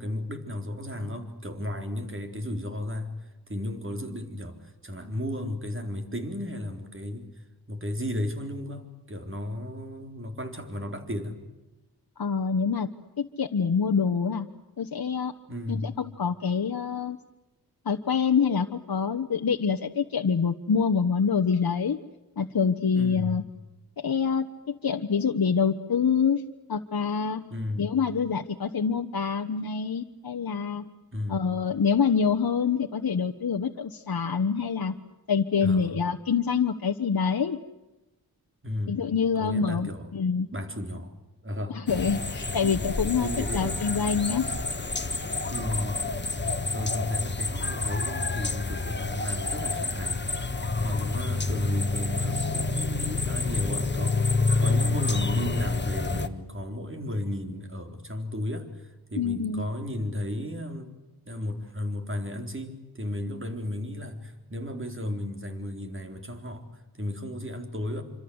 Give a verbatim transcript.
cái mục đích nào rõ ràng không, kiểu ngoài những cái cái rủi ro ra thì Nhung có dự định kiểu chẳng hạn mua một cái dàn máy tính hay là một cái một cái gì đấy cho Nhung không, kiểu nó nó quan trọng và nó đắt tiền không? Ờ, nếu mà tiết kiệm để mua đồ à, tôi sẽ Ừ. tôi sẽ không có cái ờ, thói quen hay là không có dự định là sẽ tiết kiệm để một, mua một món đồ gì đấy, mà thường Ừ. thì ờ, sẽ ờ, tiết kiệm ví dụ để đầu tư, hoặc là Ừ. nếu mà dư giả thì có thể mua vàng này, hay là Ừ. ờ, nếu mà nhiều hơn thì có thể đầu tư ở bất động sản, hay là dành tiền để Ờ. ờ, kinh doanh một cái gì đấy, Ừ. ví dụ như Có ờ, nghĩa là mở kiểu ừ, bà chủ nhỏ. Ờ. tại vì tôi cũng ờ, thích làm kinh doanh á. Ừ. Tôi tôi thấy là cái đấy thì là một cái bạn làm rất là trưởng thành, nó thường thì thường là cũng nghĩ khá là nhiều ạ, có có những hôm mà mình đi làm về mình có mỗi mười nghìn ở trong túi á, thì Ừ, mình ừ, có nhìn thấy um, một một vài người ăn xin, thì mình lúc đấy mình mới nghĩ là nếu mà bây giờ mình dành mười nghìn này mà cho họ thì mình không có gì ăn tối đâu.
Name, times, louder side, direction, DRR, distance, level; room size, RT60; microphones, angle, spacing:
voice 1, 0.0-7.4 7.7-11.4 15.5-15.9 22.9-23.4 27.5-28.0 31.1-31.5 35.6-36.0 38.6-39.1 39.4-40.1 40.5-41.1 41.4-41.8 42.6-42.7 43.2-43.8 45.5-46.0 46.7-54.2 54.5-60.9 61.3-68.0, left 1 dB, 30° right, 5 dB, 4.2 m, -34 dB
voice 2, 12.2-12.9 13.2-14.5 14.8-15.3 15.7-17.2 17.8-22.0 22.4-23.4 24.0-26.4 26.7-27.4 27.8-30.8 31.3-34.9 35.3-37.6 38.9-40.5 41.7-44.4 59.2-59.6, left 6 dB, 65° left, 5 dB, 1.2 m, -26 dB
sound 1, 41.9-56.3, left 3 dB, 30° left, 1.5 m, -28 dB
27.0 x 26.0 x 8.0 m, 1.0 s
wide cardioid pair, 80°, 39 cm